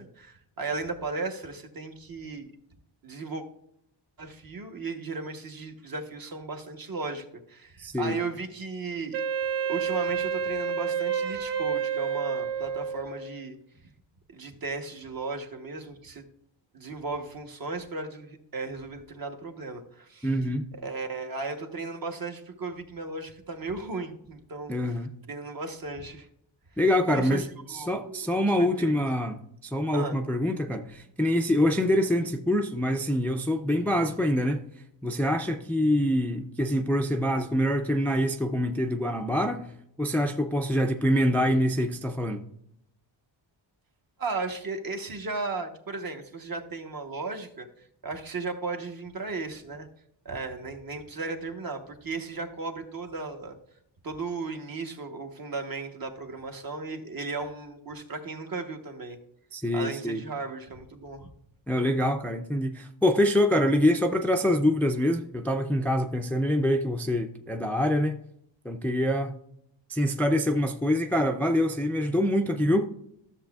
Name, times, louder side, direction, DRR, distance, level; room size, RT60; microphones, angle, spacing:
voice 1, 0.0-2.5 3.0-3.4 4.2-9.2 9.7-13.6 14.3-16.2 16.7-20.3 20.7-25.0 25.3-26.3 27.1-28.9 29.9-30.2 44.2-49.9 50.2-53.6 54.0-59.2 59.7-61.3, right 3 dB, 50° right, 5 dB, 1.1 m, -36 dB
voice 2, 7.8-8.2 20.2-20.6 24.7-25.1 26.8-27.4 27.7-34.6 35.0-39.7 40.0-42.5 59.5-60.2 61.7-68.2 68.6-69.3 69.9-72.9, left 1 dB, 5° left, 6 dB, 0.3 m, -25 dB
Wind instrument woodwind instrument, 9.1-13.4, right 7 dB, 65° right, 0.7 m, -29 dB
13.0 x 6.7 x 2.3 m, 0.75 s
wide cardioid pair, 115°, 46 cm